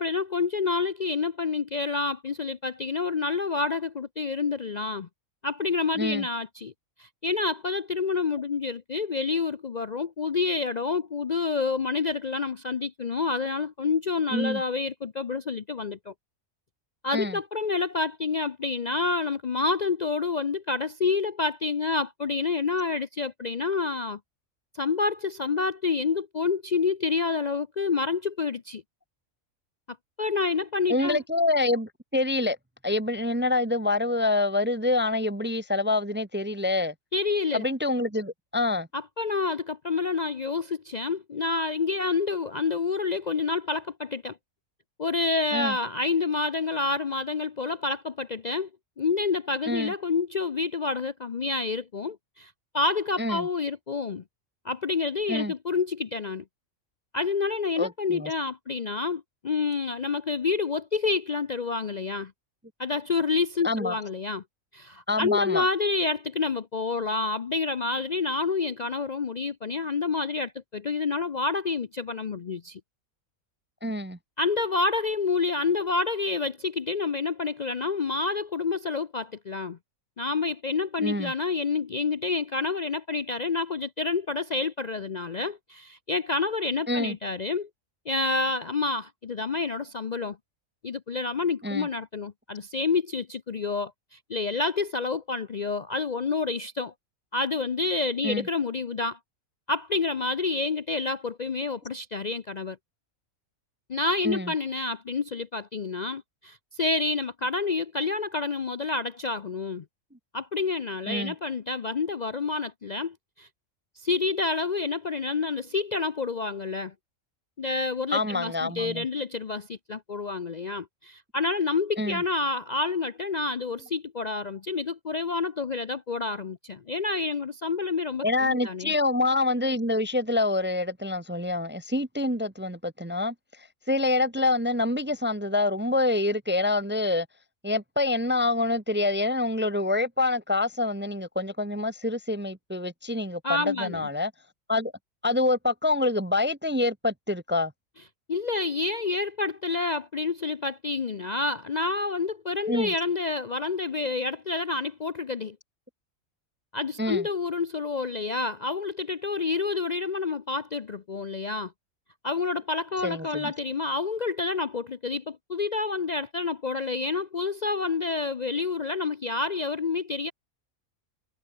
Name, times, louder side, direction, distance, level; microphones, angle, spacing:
voice 1, 0.0-5.1 5.4-6.7 7.0-16.1 17.0-24.2 24.7-28.8 29.9-31.2 37.1-37.7 38.9-44.4 45.0-48.7 49.0-54.2 54.6-56.4 57.1-62.3 62.8-64.4 64.7-72.8 74.4-79.8 80.2-87.7 88.1-90.4 90.8-96.9 97.3-99.2 99.7-102.8 103.9-109.8 110.3-113.5 114.0-116.9 117.6-128.9 143.4-144.0 148.3-155.6 156.7-161.7 162.2-170.3, left 4 dB, 45° left, 0.6 m, -28 dB
voice 2, 14.3-14.6 17.1-17.4 30.9-32.6 32.8-36.9 37.5-38.9 45.5-45.8 49.7-49.9 53.2-53.5 55.3-55.5 57.8-58.3 63.6-64.0 65.1-65.7 73.8-74.2 81.0-81.3 86.9-87.2 91.6-91.9 98.2-98.5 104.2-104.5 111.1-111.3 118.1-119.0 122.0-122.2 128.2-137.3 137.6-144.3 144.7-144.9 145.2-147.7 152.7-152.9 157.0-157.3 163.0-163.5, left 2 dB, 10° right, 0.6 m, -26 dB
omnidirectional pair, 1.4 m